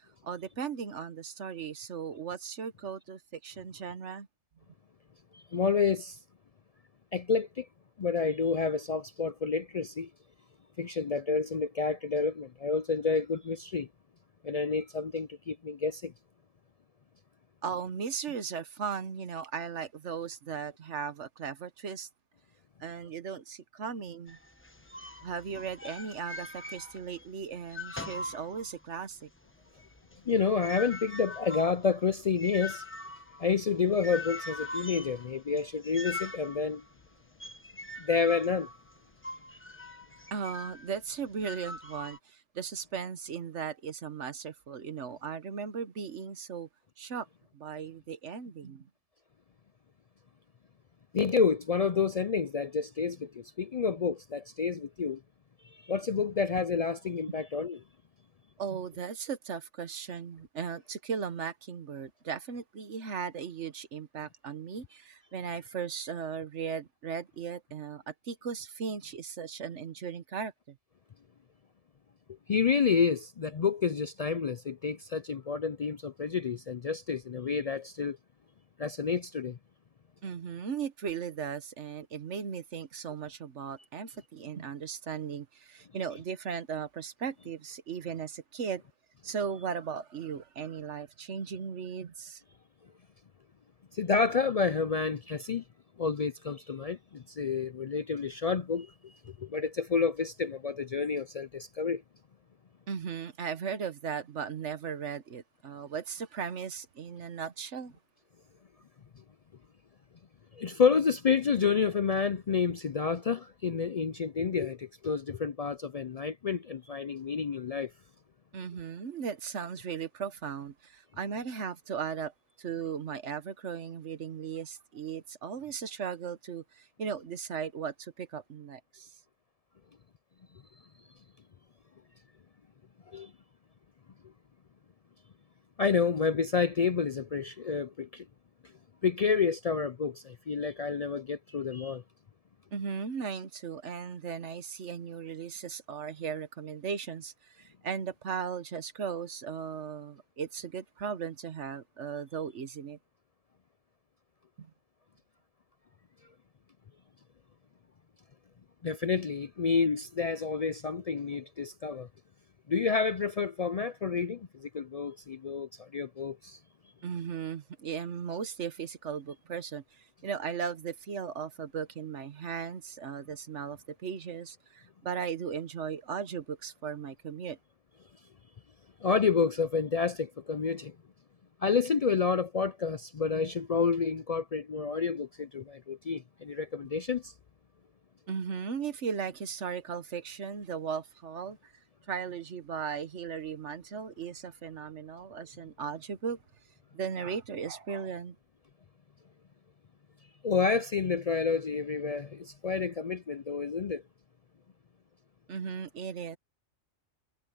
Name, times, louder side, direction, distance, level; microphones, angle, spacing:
voice 1, 0.2-4.3 17.6-22.1 22.8-24.4 25.2-29.3 40.3-46.7 47.0-47.3 47.5-48.9 57.6-57.7 58.6-70.8 80.2-88.8 89.2-92.4 102.9-108.0 118.5-122.3 122.6-129.1 142.7-153.0 154.6-154.7 167.0-177.6 188.3-191.7 192.1-196.4 196.9-198.4 205.5-206.4, right 7 dB, 80° right, 1.4 m, -37 dB
voice 2, 5.3-6.2 7.1-7.7 8.0-10.1 10.8-13.9 14.4-16.1 26.8-26.9 30.3-32.8 33.4-36.8 38.0-38.7 51.1-55.2 55.6-57.8 72.5-78.2 78.8-79.6 93.9-95.6 96.0-102.0 110.6-117.9 133.1-133.3 135.8-138.3 139.0-142.0 158.8-162.1 162.7-166.6 179.0-181.0 181.6-187.3 200.4-204.0, left 5 dB, 50° left, 0.4 m, -29 dB
sound 1, 24.3-27.3 27.5-29.0 29.4-40.9 41.4-42.2, left 2 dB, 10° left, 1.1 m, -42 dB
omnidirectional pair, 1.2 m